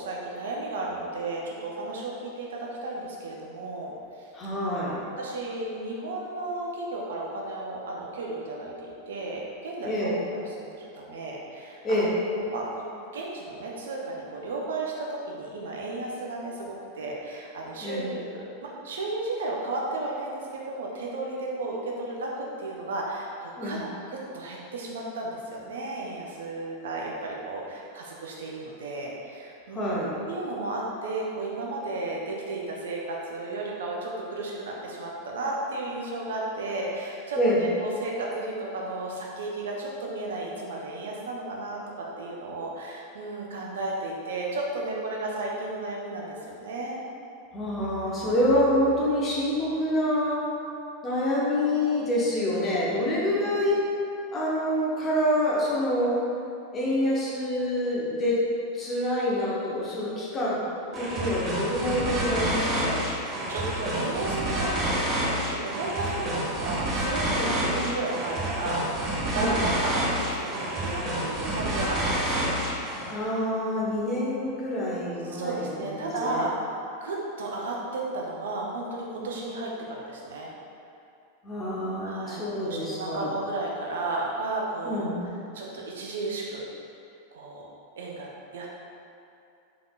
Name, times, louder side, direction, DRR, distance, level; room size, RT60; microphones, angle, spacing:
voice 1, 0.0-4.3 5.2-10.1 10.5-12.8 13.1-29.9 30.3-47.0 53.0-53.4 63.2-70.1 70.4-72.5 73.6-73.9 75.2-76.5 77.0-80.5 82.0-85.0 85.5-86.7 87.3-87.6 88.0-88.7, right 2 dB, 65° right, -2 dB, 0.5 m, -34 dB
voice 2, 4.3-5.0 9.8-10.2 11.8-12.1 17.8-18.1 23.6-23.8 29.7-30.2 37.4-37.6 47.5-50.4 51.0-53.7 54.3-56.2 56.7-58.4 58.7-60.6 61.0-63.0 67.4-67.5 69.3-69.6 73.1-76.4 79.2-79.3 81.4-83.3 84.9-85.3, left 1 dB, 25° left, -6 dB, 0.9 m, -27 dB
sound 1, 60.9-73.2, right 1 dB, 30° right, 0.7 m, -28 dB
3.5 x 3.5 x 2.3 m, 2.6 s
figure-of-eight pair, 90°, 0 cm